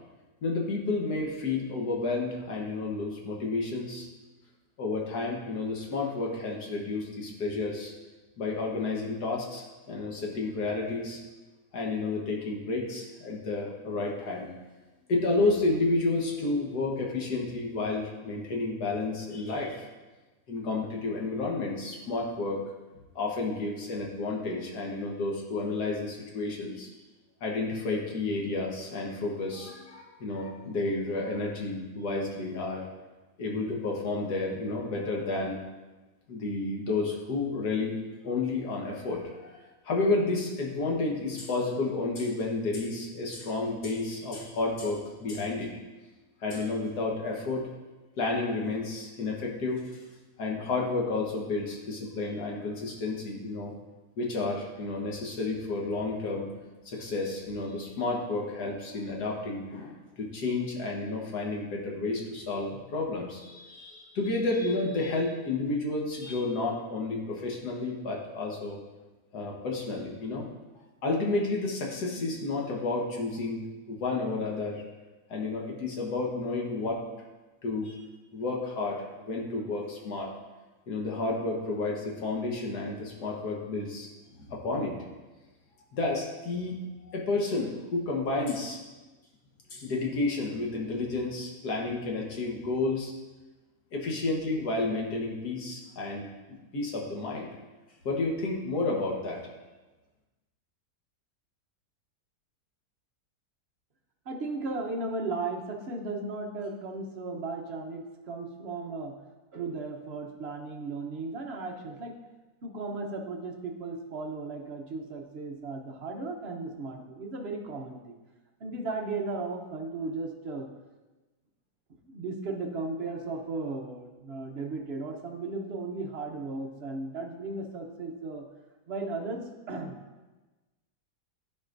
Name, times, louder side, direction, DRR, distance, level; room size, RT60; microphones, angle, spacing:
voice 1, 0.4-4.1 4.8-7.9 8.4-11.2 11.7-14.5 15.1-19.9 20.5-22.6 23.2-26.9 27.4-32.9 33.4-35.6 36.3-38.0 38.2-39.6 39.9-45.7 46.4-47.7 48.2-50.1 50.4-53.7 54.2-56.5 56.9-68.8 69.3-70.5 71.0-74.8 75.3-77.0 77.6-78.0 78.3-80.3 80.9-84.1 84.4-85.0 85.9-86.8 87.1-88.8 89.7-93.1 93.9-96.3 96.7-97.5 98.1-99.4, left 3 dB, 85° left, -1 dB, 1.8 m, -31 dB
voice 2, 104.3-109.1 109.5-112.2 112.6-118.1 118.6-120.7 122.1-128.4 128.9-129.9, right 3 dB, 50° right, 2 dB, 0.9 m, -36 dB
13.0 x 4.8 x 2.6 m, 1.2 s
omnidirectional pair, 1.7 m